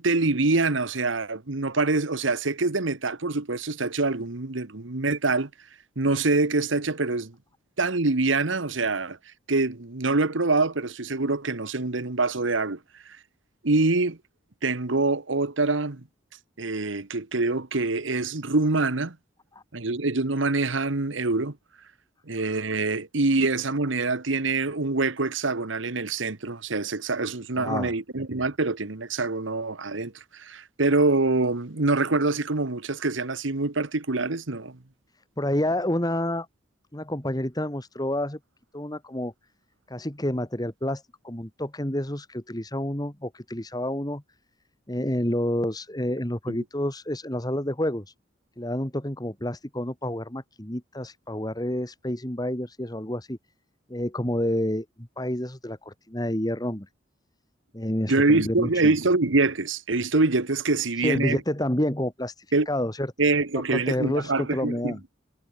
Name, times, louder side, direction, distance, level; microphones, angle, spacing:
voice 1, 0.0-5.5 6.0-7.3 7.8-9.2 9.5-12.8 13.6-14.2 14.6-16.0 16.6-19.2 19.7-21.5 22.3-34.8 46.5-46.6 58.1-61.4 62.5-62.7 63.2-64.9, right 3 dB, 80° right, 1.4 m, -25 dB
voice 2, 27.6-27.9 35.4-36.5 36.9-38.4 38.7-39.3 39.9-44.2 44.9-48.1 48.6-53.4 53.9-56.9 57.7-58.9 61.0-63.1 63.7-65.0, left 1 dB, 20° left, 2.4 m, -29 dB
head